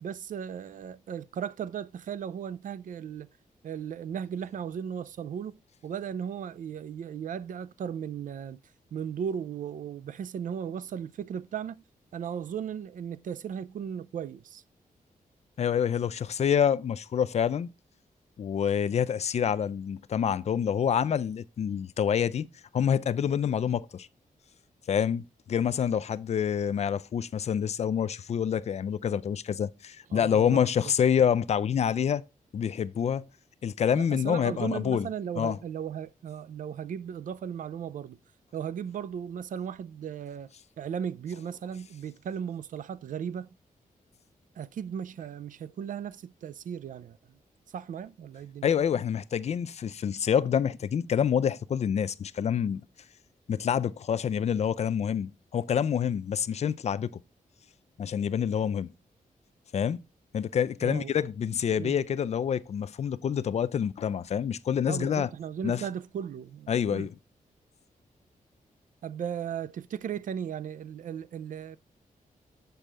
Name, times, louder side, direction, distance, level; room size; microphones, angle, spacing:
voice 1, 0.0-3.3 3.6-8.6 8.9-11.8 12.1-14.6 30.1-30.6 33.9-38.2 38.5-43.5 44.6-47.2 47.7-48.7 60.8-61.1 61.8-62.0 64.9-67.1 69.0-71.8, right 8 dB, 65° right, 0.4 m, -36 dB
voice 2, 15.6-17.7 18.4-22.5 22.7-24.1 24.9-32.2 32.5-33.3 33.6-35.1 35.4-35.6 48.6-52.8 53.5-57.1 58.0-58.9 59.7-60.0 60.3-65.3 65.6-65.8 66.7-67.1, left 8 dB, 50° left, 0.4 m, -27 dB
7.4 x 6.8 x 3.3 m
wide cardioid pair, 140°, 15 cm